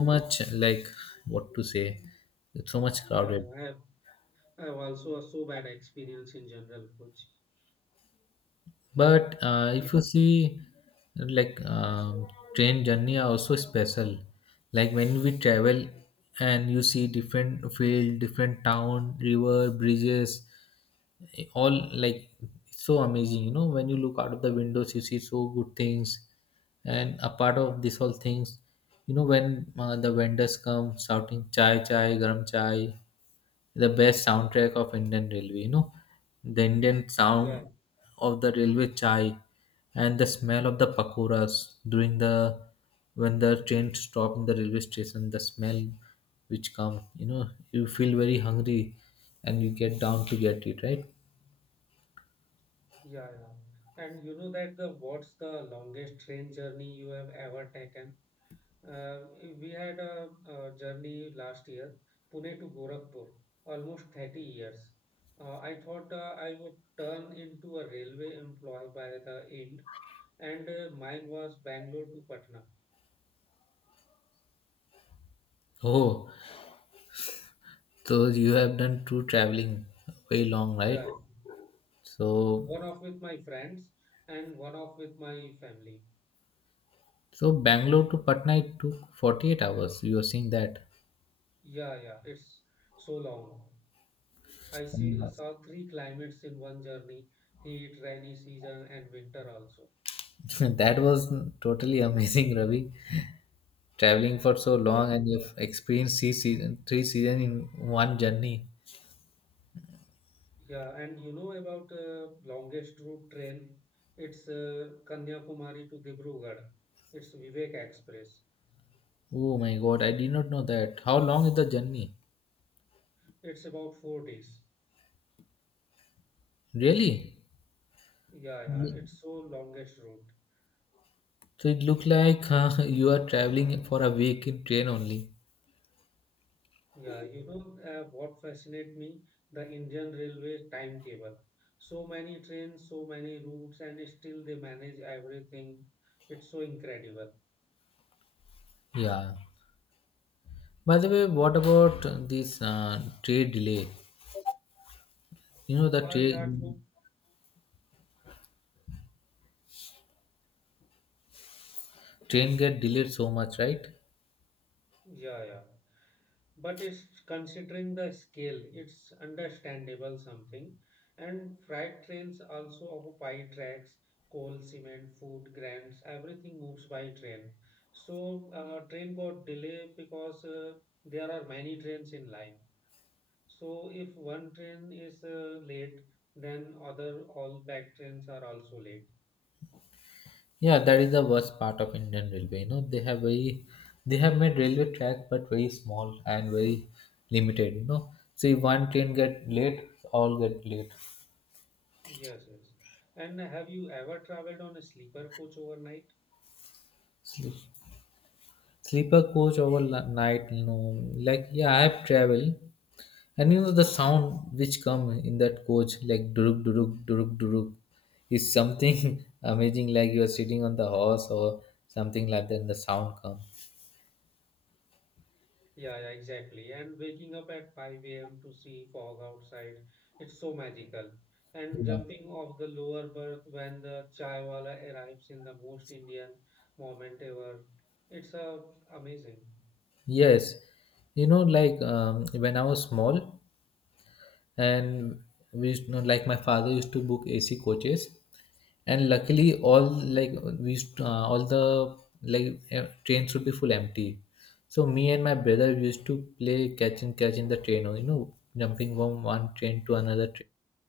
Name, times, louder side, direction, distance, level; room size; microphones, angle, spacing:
voice 1, 0.0-2.1 2.5-3.4 8.9-10.7 11.2-14.2 14.7-16.0 16.4-20.4 21.3-22.2 22.8-26.2 26.8-28.6 29.1-33.0 33.8-35.9 36.4-37.6 38.2-39.4 39.9-42.6 43.2-46.0 46.5-48.9 49.4-51.1 69.9-70.0 75.8-76.8 77.1-77.7 78.0-79.8 80.3-81.1 81.5-81.7 82.1-82.7 87.4-90.8 94.6-95.3 100.1-103.4 104.0-109.0 119.3-122.1 126.7-127.3 128.7-129.0 131.6-135.3 137.0-137.3 148.9-149.4 150.9-154.0 154.3-154.4 155.7-156.7 159.7-159.9 162.0-163.9 190.2-190.3 190.6-196.9 197.3-201.1 202.0-202.2 207.3-207.6 208.8-212.6 213.0-213.1 213.4-217.7 218.3-221.6 222.0-223.4 231.7-232.0 240.1-240.6 241.2-243.4 244.2-244.3 244.6-245.2 245.5-248.1 248.9-252.0 252.2-254.2 254.7-260.4, left 7 dB, 65° left, 0.4 m, -27 dB
voice 2, 3.2-3.9 4.3-7.3 9.8-9.9 37.4-37.7 53.0-58.2 58.8-62.0 62.3-63.4 63.7-64.9 65.4-72.6 80.8-81.2 82.7-86.1 91.6-92.6 93.0-93.8 94.7-97.2 97.6-99.9 104.9-105.2 110.6-113.8 114.2-116.7 117.1-118.4 123.4-124.6 128.3-130.3 136.9-139.2 139.5-145.8 146.3-147.4 156.0-156.8 165.0-166.2 166.6-173.9 174.3-180.8 181.0-182.6 183.5-189.0 202.0-206.0 225.8-231.2 231.5-237.8 238.1-239.7, left 1 dB, 15° left, 1.5 m, -43 dB
3.1 x 3.1 x 2.4 m
cardioid pair, 75°, 10 cm